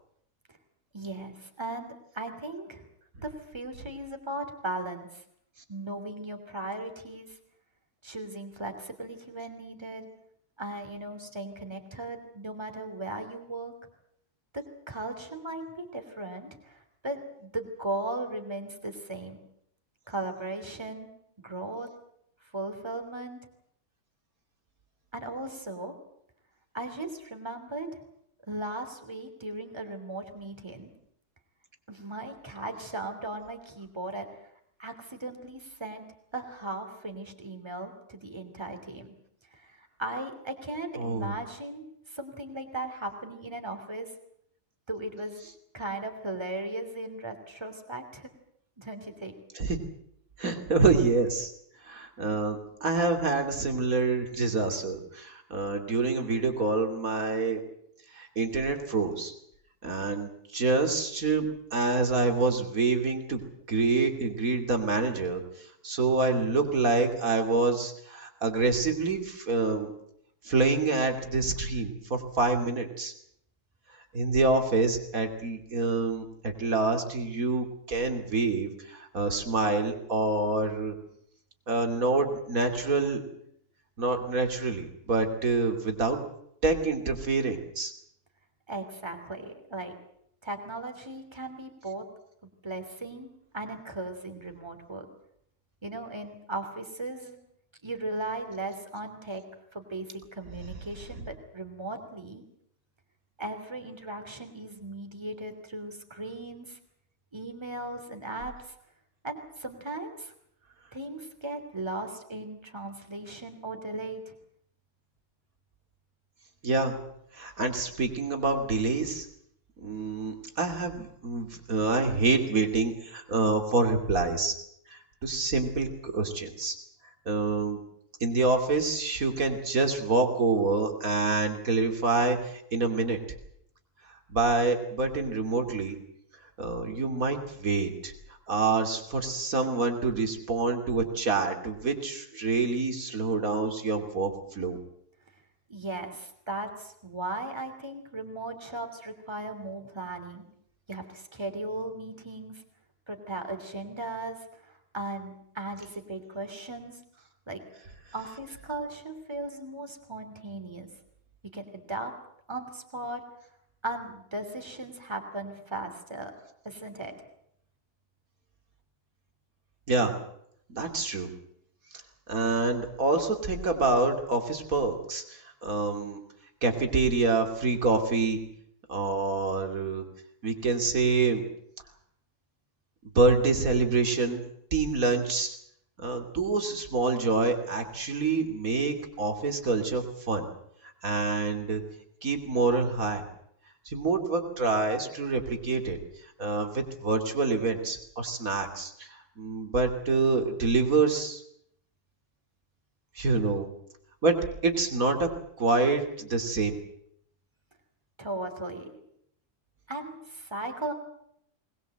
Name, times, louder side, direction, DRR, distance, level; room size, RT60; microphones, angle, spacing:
voice 1, 0.9-2.8 3.2-5.2 5.7-7.4 8.0-10.1 10.6-13.7 14.5-19.4 20.1-21.1 21.4-21.9 22.5-23.4 25.1-25.9 26.7-28.0 28.5-30.9 31.9-34.4 34.8-36.0 36.3-39.1 39.5-44.1 44.9-45.4 45.7-48.3 48.8-49.3 88.7-89.9 90.4-92.0 92.4-95.1 95.8-97.4 97.8-99.4 99.7-102.4 103.4-106.8 107.3-108.7 109.2-110.3 110.9-114.3 145.7-150.5 150.9-152.6 153.1-157.0 157.5-157.6 158.1-160.9 161.4-162.1 162.5-163.2 163.8-166.3 166.6-167.1 208.2-208.9 209.9-210.9, right 2 dB, 15° right, 5 dB, 3.0 m, -37 dB
voice 2, 41.0-41.4 49.5-49.8 50.4-51.5 51.8-57.6 58.1-59.3 59.8-65.4 65.8-69.9 70.4-73.1 74.1-81.0 81.7-83.2 84.0-86.2 86.6-87.9 116.6-117.0 117.3-119.3 119.8-124.5 124.9-126.7 127.3-127.8 128.2-133.2 134.3-136.0 136.6-138.1 138.5-144.8 169.9-170.2 170.7-171.3 172.3-176.2 176.6-178.4 178.9-180.0 180.4-181.4 183.1-184.4 184.7-185.6 186.0-190.5 191.0-191.8 192.2-193.3 193.9-196.0 196.4-201.4 203.1-203.7 204.2-205.3 205.6-206.8, right 3 dB, 60° right, 5 dB, 3.2 m, -27 dB
22.0 x 20.5 x 7.9 m, 0.71 s
omnidirectional pair, 1.6 m